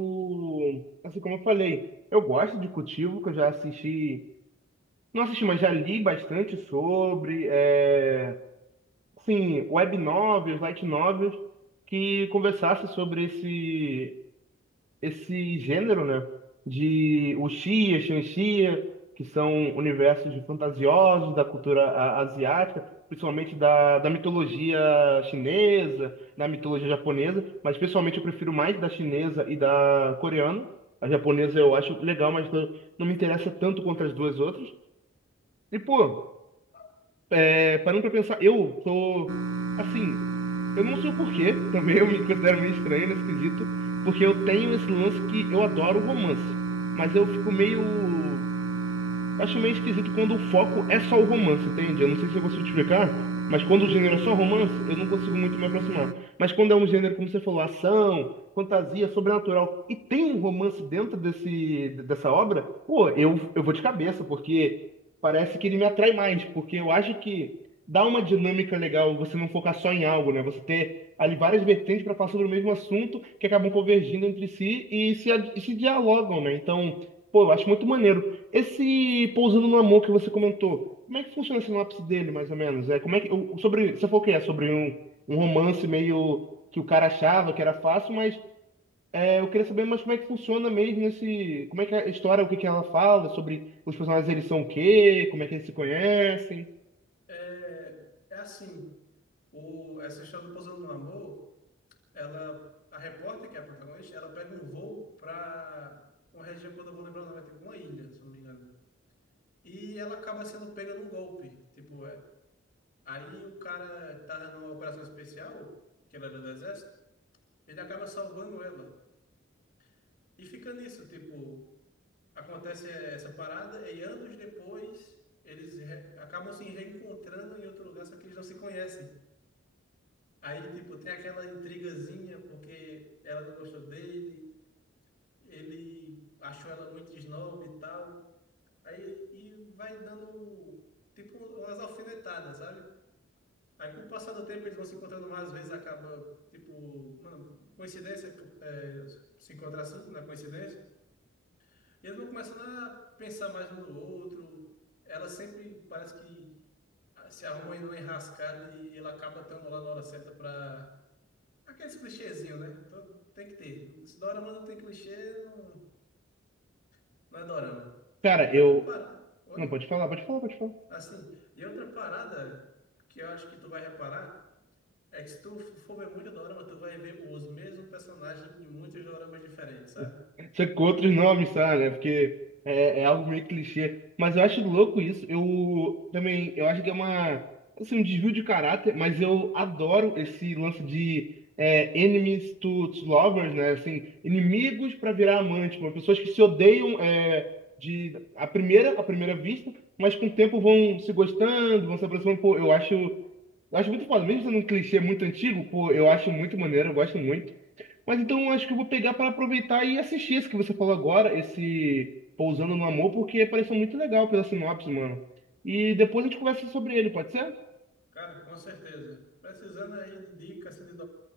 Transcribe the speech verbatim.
assim como eu falei, eu gosto de cultivo, que eu já assisti, não assisti, mas já li bastante sobre, é, assim, web novels, light novels, que conversasse sobre esse, esse gênero, né? De wuxia, shanxia, que são universos fantasiosos da cultura a- asiática, principalmente da, da mitologia chinesa, da mitologia japonesa, mas pessoalmente eu prefiro mais da chinesa e da coreana. A japonesa eu acho legal, mas não, não me interessa tanto quanto as duas outras. E, pô, é, parando pra pensar, eu sou, assim, eu não sei o porquê, também eu me considero meio estranho nesse quesito, porque eu tenho esse lance que eu adoro romance, mas eu fico meio, acho meio esquisito quando o foco é só o romance, entende? Eu não sei se eu consigo te explicar, mas quando o gênero é só romance, eu não consigo muito me aproximar. Mas quando é um gênero, como você falou, ação, fantasia, sobrenatural, e tem um romance dentro desse, dessa obra, pô, eu, eu vou de cabeça, porque parece que ele me atrai mais, porque eu acho que dá uma dinâmica legal você não focar só em algo, né? Você ter ali várias vertentes para falar sobre o mesmo assunto que acabam convergindo entre si e se, ad- e se dialogam, né? Então, pô, eu acho muito maneiro. Esse Pousando no Amor que você comentou, como é que funciona a sinopse dele, mais ou menos? É, como é que, o- sobre, você falou que é sobre um, um romance meio que o cara achava que era fácil, mas é, eu queria saber mais como é que funciona mesmo nesse. Como é que é a história, o que que ela fala, sobre os personagens, eles são o quê, como é que eles se conhecem. É, é assim, o- essa história do Pousando no Amor, ela, a repórter, que é a protagonista, ela pega um voo para uma região, quando eu vou lembrar, ela vai ter uma ilha, se eu não me engano. E ela acaba sendo pega num golpe. Tipo, é, aí o cara tá numa operação especial, que ela era do exército, ele acaba salvando ela. E fica nisso, tipo, acontece essa parada e anos depois eles re- acabam se reencontrando em outro lugar, só que eles não se conhecem. Aí, tipo, tem aquela intrigazinha porque ela não gostou dele, ele achou ela muito snob e tal. Aí e vai dando, tipo, umas alfinetadas, sabe? Aí com o passar do tempo eles vão se encontrando mais vezes, acaba, tipo, mano, coincidência, é, se encontrar assim, na coincidência. E eles vão começando a pensar mais um no outro. Ela sempre parece que se arruma em uma enrascada e ele acaba estando lá na hora certa pra. Aqueles clichêzinhos, né? Então tem que ter. Se dorama não tem clichê, não, não é dorama. Cara, E outra eu. parada. Oi? Não, pode falar, pode falar, pode falar. Assim, e outra parada que eu acho que tu vai reparar é que se tu for ver muito dorama, tu vai ver os mesmos personagens em muitos doramas diferentes, sabe? Só que com outros nomes, sabe? Né? Porque é, é algo meio clichê. Mas eu acho louco isso. Eu também, eu acho que é uma, assim, um desvio de caráter, mas eu adoro esse lance de é, enemies to, to lovers, né? Assim, inimigos para virar amante, tipo, pessoas que se odeiam é, de a primeira, a primeira vista, mas com o tempo vão se gostando, vão se aproximando. Pô, eu acho, eu acho muito foda. Mesmo sendo um clichê muito antigo, pô, eu acho muito maneiro, eu gosto muito. Mas então eu acho que eu vou pegar para aproveitar e assistir esse que você falou agora, esse Pousando no Amor, porque pareceu muito legal pela sinopse, mano. E depois a gente conversa sobre ele, pode ser? Cara, com certeza. Precisando aí de dicas, assim, de dorama.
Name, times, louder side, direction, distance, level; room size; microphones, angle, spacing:
voice 1, 0.0-1.8 2.1-4.2 5.1-8.4 9.3-11.4 11.9-14.1 15.0-16.3 16.7-18.8 19.2-22.7 23.2-26.1 26.4-30.6 31.0-32.7 33.0-34.7 35.7-36.2 37.3-39.3 39.8-40.2 40.8-43.5 44.0-46.5 47.0-48.4 49.4-53.1 53.5-58.3 58.6-64.8 65.2-67.5 67.9-70.9 71.2-76.9 77.3-78.2 78.5-80.8 81.1-85.0 85.3-86.4 86.7-88.4 89.1-93.6 93.9-96.6 168.2-168.8 169.6-170.7 180.5-182.4 182.7-187.4 187.8-191.3 191.6-197.5 197.8-199.6 200.0-203.1 203.7-207.4 207.8-212.1 212.4-215.2 215.6-217.5, right 2 dB, 35° right, 1.2 m, -24 dB
sound 1, 39.3-56.1, right 4 dB, 85° right, 1.4 m, -30 dB
voice 2, 97.3-99.0 99.5-101.4 102.1-106.0 106.3-108.7 109.6-112.3 113.0-115.8 116.1-116.9 117.7-118.9 120.4-121.7 122.3-125.1 125.4-129.1 130.4-134.5 135.4-138.2 138.8-140.8 141.2-142.9 143.8-150.8 151.7-154.7 155.0-156.6 157.1-160.9 161.7-165.9 167.3-167.9 168.5-169.2 169.5-169.8 170.9-172.6 173.1-174.4 175.1-180.3 218.1-221.0, left 2 dB, 40° left, 6.8 m, -42 dB
29.5 x 14.5 x 7.4 m
head